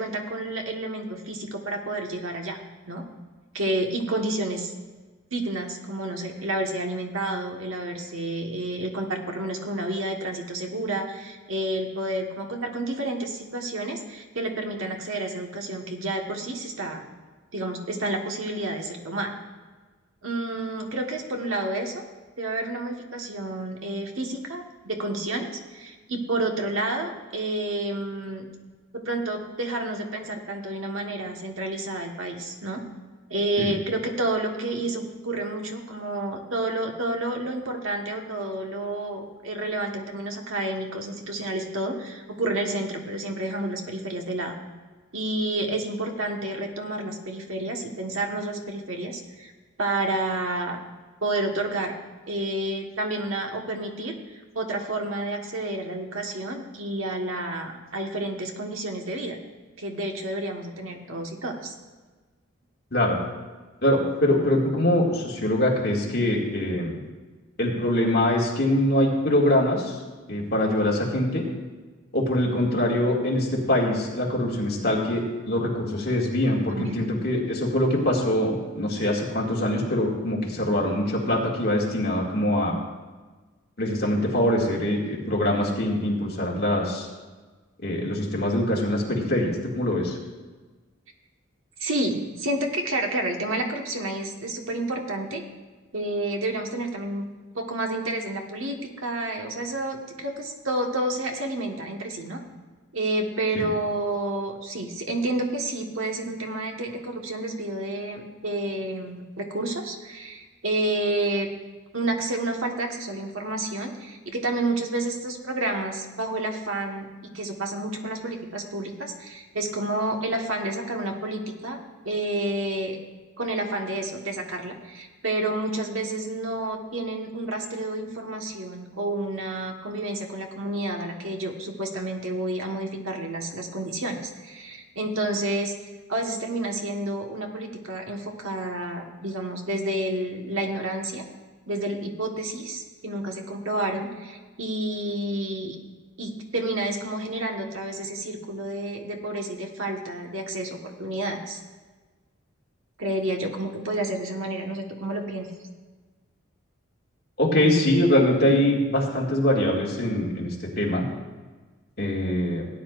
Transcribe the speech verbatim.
cuenta con el elemento físico para poder llegar allá, ¿no? Que, y condiciones dignas, como, no sé, el haberse alimentado, el haberse, eh, el contar por lo menos con una vida de tránsito segura, el poder como contar con diferentes situaciones que le permitan acceder a esa educación que ya de por sí se está, digamos, está en la posibilidad de ser tomada. Mm, creo que es por un lado eso, debe haber una modificación eh, física de condiciones, y por otro lado, eh, de pronto dejarnos de pensar tanto de una manera centralizada el país, ¿no? Eh, creo que todo lo que, y eso ocurre mucho, como todo lo, todo lo, lo importante o todo lo relevante en términos académicos, institucionales, todo, ocurre en el centro, pero siempre dejamos las periferias de lado. Y es importante retomar las periferias y pensarnos las periferias para poder otorgar eh, también una, o permitir otra forma de acceder a la educación y a, la, a diferentes condiciones de vida, que de hecho deberíamos de tener todos y todas. Claro, claro, pero, pero tú como socióloga crees que eh, el problema es que no hay programas eh, para ayudar a esa gente, o por el contrario, en este país la corrupción es tal que los recursos se desvían, porque entiendo que eso fue lo que pasó, no sé hace cuántos años, pero como que se robaron mucha plata que iba destinada como a precisamente favorecer eh, programas que impulsaran las, eh, los sistemas de educación en las periferias. ¿Cómo lo ves? Sí, siento que claro, claro, el tema de la corrupción ahí es súper importante. Eh, deberíamos tener también un poco más de interés en la política, eh, o sea, eso creo que es, todo, todo se, se alimenta entre sí, ¿no? Eh, pero sí, sí, entiendo que sí puede ser un tema de, de corrupción, desvío de, de recursos, eh, una, una falta de acceso a la información, y que también muchas veces estos programas, bajo el afán, y que eso pasa mucho con las políticas públicas, es como el afán de sacar una política, eh, con el afán de eso, de sacarla, pero muchas veces no tienen un rastreo de información o una convivencia con la comunidad a la que yo supuestamente voy a modificarle las, las condiciones. Entonces, a veces termina siendo una política enfocada, digamos, desde el, la ignorancia, desde la hipótesis que nunca se comprobaron, y, y termina es como generando otra vez ese círculo de, de pobreza y de falta de acceso a oportunidades. Creería yo como que podría ser de esa manera, no sé tú cómo lo piensas. Ok, sí, realmente hay bastantes variables en, en este tema. Eh,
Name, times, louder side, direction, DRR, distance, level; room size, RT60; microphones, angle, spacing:
voice 1, 0.0-2.6 2.9-3.0 3.5-4.7 5.3-17.0 17.5-19.3 20.2-22.0 22.4-28.5 28.9-32.8 33.3-44.5 45.1-49.5 49.8-50.8 51.2-51.9 52.3-54.1 54.5-59.4 59.8-61.7 76.7-77.0 91.8-95.4 95.9-97.3 97.5-102.4 102.9-111.5 111.9-121.8 122.0-123.0 123.4-135.7 136.1-141.2 141.7-145.8 146.2-151.6 153.0-155.5, right 1 dB, 85° right, 2 dB, 1.4 m, -30 dB
voice 2, 63.8-67.0 67.6-70.0 70.3-71.4 72.1-82.8 83.8-87.1 87.8-90.2 103.5-103.7 157.4-161.1 162.0-162.7, left 1 dB, 50° left, -3 dB, 2.1 m, -23 dB
17.5 x 9.9 x 2.5 m, 1.3 s
head